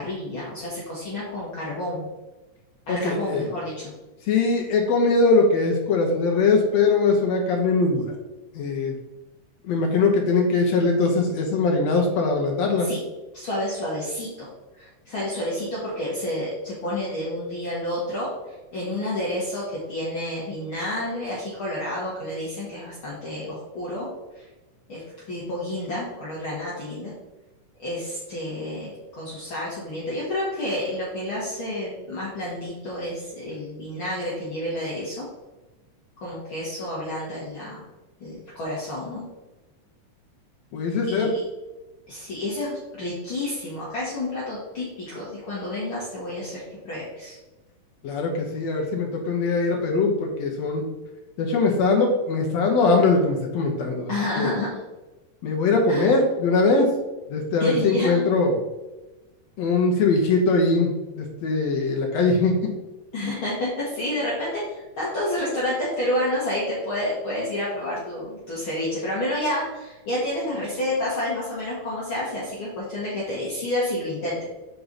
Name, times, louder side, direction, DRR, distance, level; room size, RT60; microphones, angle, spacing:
voice 1, 0.0-2.1 2.9-3.9 12.8-13.0 13.3-14.5 14.8-24.1 24.3-24.5 24.9-25.0 25.3-27.1 27.8-35.3 36.2-37.8 38.2-39.2 41.1-41.4 42.1-47.4 54.1-54.8 55.9-56.2 57.6-58.3 59.9-60.0 63.1-74.4, left 1 dB, 45° left, -7 dB, 2.0 m, -29 dB
voice 2, 2.9-3.5 4.3-8.1 8.5-9.0 9.6-12.9 40.7-41.4 48.0-50.8 51.4-54.1 54.4-54.5 55.4-56.9 57.3-58.5 59.6-62.7, left 3 dB, 70° left, 1 dB, 1.8 m, -21 dB
8.0 x 4.6 x 4.0 m, 1.1 s
omnidirectional pair, 3.7 m